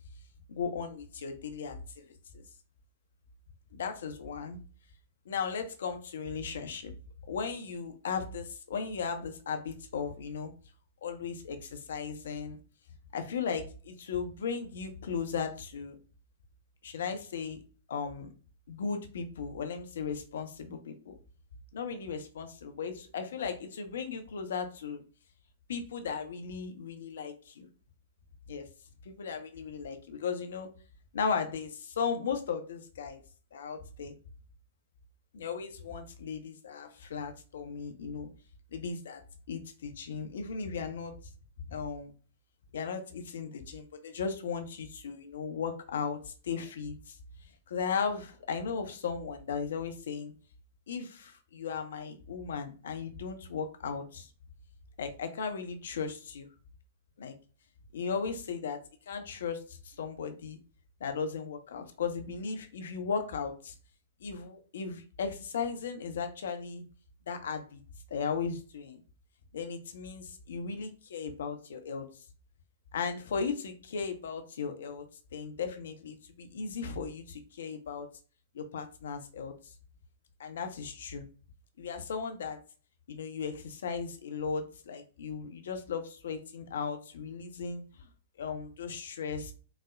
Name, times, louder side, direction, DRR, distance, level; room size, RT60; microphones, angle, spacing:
voice 1, 0.5-2.4 3.7-4.6 5.3-6.9 7.3-10.5 11.0-12.6 13.1-16.0 16.8-17.6 17.9-18.3 18.7-21.2 21.7-25.0 25.7-27.7 28.5-28.7 29.0-30.7 31.1-33.2 33.5-34.2 35.3-38.3 38.7-41.2 41.7-42.1 42.7-47.2 47.7-50.3 50.9-54.3 55.0-56.5 57.2-57.3 57.9-58.8 59.1-60.6 61.0-63.7 64.2-66.8 67.3-67.8 68.1-69.0 69.5-72.2 72.9-75.1 75.3-78.1 78.5-79.5 80.4-81.2 81.8-82.6 83.1-88.1 88.4-89.5, left 6 dB, 65° left, 7 dB, 0.5 m, -36 dB
3.9 x 2.0 x 2.3 m, 0.37 s
figure-of-eight pair, 105°, 0 cm